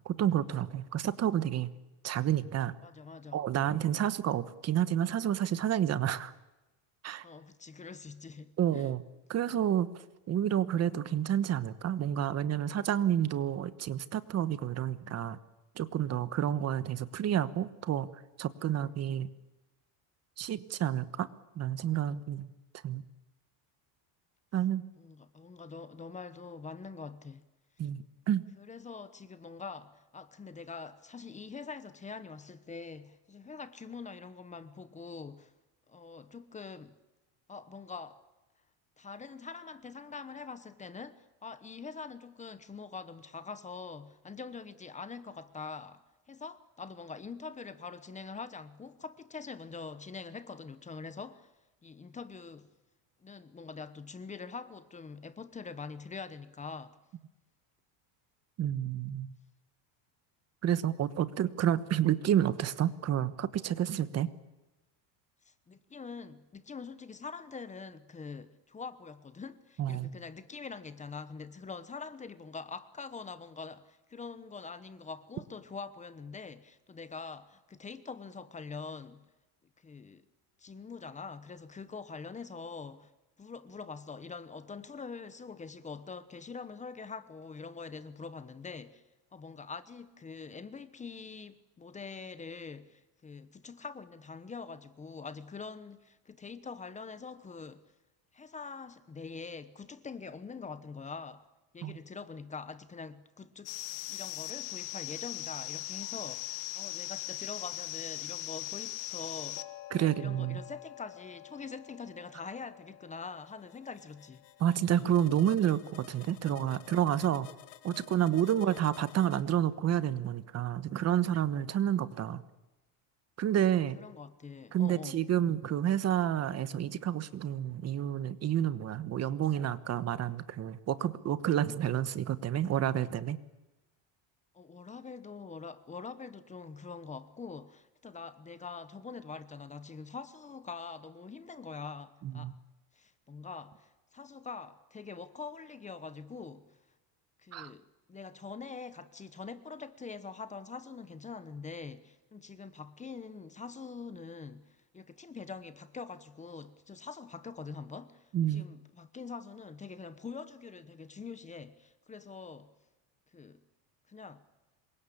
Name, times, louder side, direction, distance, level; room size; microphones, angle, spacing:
voice 1, 0.0-1.7 2.0-2.7 3.3-6.3 7.0-7.2 8.6-9.0 9.3-9.9 10.3-15.4 15.7-18.1 18.4-19.3 20.4-21.3 21.6-22.5 22.8-23.0 24.5-24.8 27.8-28.4 58.6-59.3 60.6-64.3 69.8-70.1 101.8-102.0 109.9-110.6 114.6-117.5 117.8-122.4 123.4-124.0 124.7-133.4 142.2-142.5 147.5-147.7 158.3-158.6, right 10 dB, 30° right, 1.2 m, -30 dB
voice 2, 2.8-3.5 3.7-4.1 7.2-8.9 16.6-16.7 18.8-19.0 25.0-27.5 28.6-35.5 35.9-37.0 37.5-38.2 39.0-51.5 51.8-52.7 53.2-57.0 65.4-79.2 79.8-80.2 80.6-83.1 83.4-89.0 89.3-97.8 98.3-101.4 101.7-103.7 104.1-109.7 110.0-114.4 118.5-118.8 121.9-122.1 123.9-125.2 134.5-142.6 142.9-146.8 147.4-162.7 163.3-163.6 164.1-164.4, left 5 dB, 15° left, 1.1 m, -44 dB
sound 1, 103.7-119.4, left 17 dB, 65° left, 1.8 m, -43 dB
27.0 x 23.5 x 8.7 m
cardioid pair, 155°, 49 cm